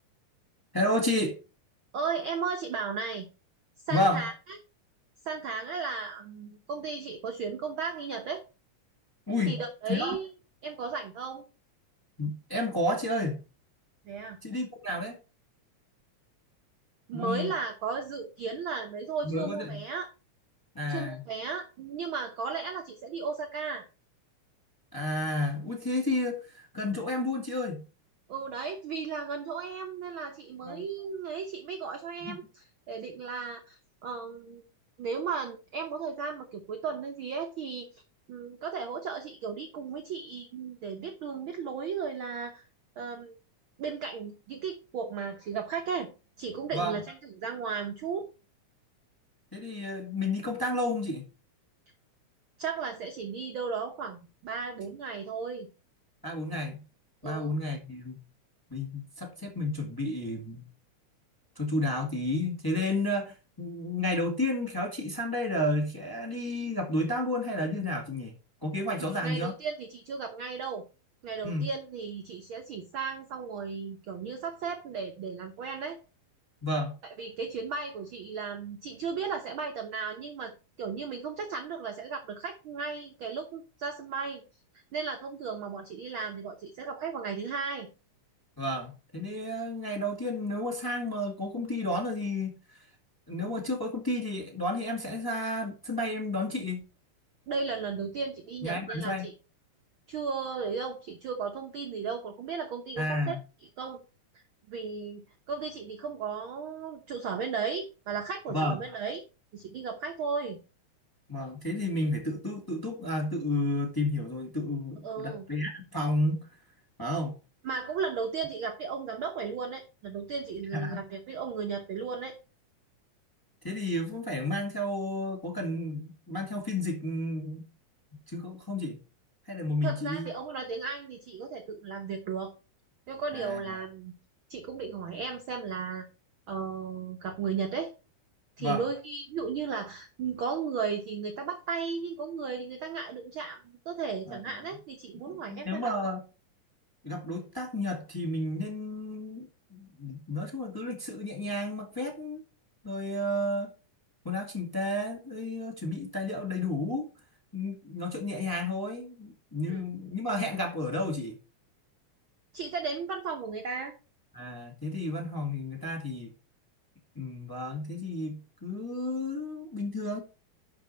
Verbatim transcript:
Hello chị. Ơi em ơi, chị bảo này, sang Vâng. tháng ấy, sang tháng ấy là ừm, công ty chị có chuyến công tác đi Nhật đấy. Thì Ui, đợt thế á? đấy em có rảnh không? Em có chị ơi. Thế à? Chị đi vùng nào đấy? Mới Ui, là có dự kiến là mấy thôi, chưa vừa có mua thể. vé, chưa mua À, vé, nhưng mà có lẽ là chị sẽ đi Osaka. à, ui thế thì gần chỗ em luôn chị ơi. Ừ đấy, vì là gần chỗ em nên là chị mới Vâng. ấy chị mới gọi cho em để định là ờ, nếu mà em có thời gian mà kiểu cuối tuần hay gì ấy thì ừ, có thể hỗ trợ chị kiểu đi cùng với chị để biết đường biết lối, rồi là ờ, bên cạnh những cái cuộc mà chỉ gặp khách ấy, chị cũng định là Vâng. tranh thủ ra ngoài một chút. Thế thì ờ, mình đi công tác lâu không chị? Chắc là sẽ chỉ đi đâu đó khoảng ba bốn ngày thôi. Ba bốn ngày. Ba bốn Ừ. ngày thì mình sắp xếp mình chuẩn bị cho chu đáo tí. Thế nên ờ, ngày đầu tiên khéo chị sang đây là sẽ đi gặp đối tác luôn hay là như thế nào chị nhỉ? Có kế hoạch rõ ràng Ngày đầu chưa? tiên thì chị chưa gặp ngay đâu. Ngày đầu Ừ. tiên thì chị sẽ chỉ sang xong rồi kiểu như sắp xếp để để làm quen đấy. Vâng. Tại vì cái chuyến bay của chị là chị chưa biết là sẽ bay tầm nào, nhưng mà kiểu như mình không chắc chắn được là sẽ gặp được khách ngay cái lúc ra sân bay. Nên là thông thường mà bọn chị đi làm thì bọn chị sẽ gặp khách vào ngày thứ hai. Vâng, thế nên ờ, ngày đầu tiên nếu mà sang mà có công ty đón rồi thì nếu mà chưa có công ty thì đón thì em sẽ ra sân bay em đón chị. Đây là lần đầu tiên chị đi Nhà Nhật em nên bán là xoay. chị chưa đấy đâu, chị chưa có thông tin gì đâu, còn không biết là công ty có sắp xếp À, chị không. Vì công ty chị thì không có trụ sở bên đấy mà là khách của chị ở vâng, bên đấy thì chị đi gặp khách thôi. vâng, thế thì mình phải tự tự tự túc à, tự tìm hiểu rồi tự đặt Ừ. vé phòng phải không? Mà cũng lần đầu tiên chị gặp cái ông giám đốc này luôn đấy, lần đầu tiên chị làm việc với ông người Nhật này luôn đấy. Thế thì cũng phải mang theo, có cần mang theo phiên dịch chứ không không chị? Hay là một mình Thật chị ra thì đi? ông ấy nói tiếng Anh thì chị có thể tự làm việc được, nhưng có điều À, là chị cũng định hỏi em xem là ờ, gặp người Nhật ấy thì vâng, đôi khi ví dụ như là có người thì người ta bắt tay, nhưng có người thì người ta ngại đụng chạm cơ thể chẳng hạn đấy, vâng. thì chị muốn hỏi em Nếu xem mà là gặp đối tác Nhật thì mình nên nói chung là cứ lịch sự nhẹ nhàng, mặc vest rồi ờ, quần áo chỉnh tề, rồi ờ, chuẩn bị tài liệu đầy đủ. Ừ, nói chuyện nhẹ nhàng thôi, ừ, nhưng nhưng mà hẹn gặp ở đâu chị? chị sẽ đến văn phòng của người ta. À thế thì văn phòng thì người ta thì ừ, vâng thế thì cứ bình thường.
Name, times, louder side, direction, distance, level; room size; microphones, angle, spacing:
voice 1, 0.7-1.4 3.9-4.3 9.3-9.6 9.9-10.2 12.2-13.4 14.4-15.2 17.1-17.5 19.2-19.8 20.7-21.2 24.9-27.8 30.6-30.8 32.2-32.4 46.7-47.0 49.5-51.2 56.2-56.8 57.2-58.2 58.7-60.6 61.5-68.3 68.6-69.5 71.4-71.7 76.6-77.0 88.6-92.8 93.3-96.8 98.6-99.3 103.0-103.4 108.5-108.8 111.3-116.5 117.0-117.3 120.7-121.0 123.6-127.7 128.3-129.0 129.4-130.3 133.3-133.6 138.6-138.8 144.3-144.6 145.2-146.2 147.0-152.4 152.8-153.7 154.2-157.1 157.5-161.4 164.3-166.3 167.1-170.2, left 1 dB, 10° left, 1.7 m, -31 dB
voice 2, 1.9-3.3 3.9-4.3 5.2-8.4 9.5-10.3 10.6-11.4 14.0-14.4 17.1-20.1 20.9-23.9 28.3-34.6 35.0-37.9 38.3-42.6 43.0-43.3 43.8-46.1 46.4-48.3 52.6-55.7 57.2-57.5 69.0-70.8 71.2-76.0 77.2-80.5 80.8-84.4 84.9-87.9 97.5-99.3 100.1-103.4 103.8-104.0 104.7-109.2 109.5-110.6 115.0-115.5 117.6-122.4 129.8-132.5 133.1-134.1 134.5-136.0 136.5-137.9 138.6-145.9 159.7-159.8 162.5-163.9, right 5 dB, 65° right, 1.3 m, -35 dB
11.5 x 4.9 x 4.3 m
omnidirectional pair, 3.5 m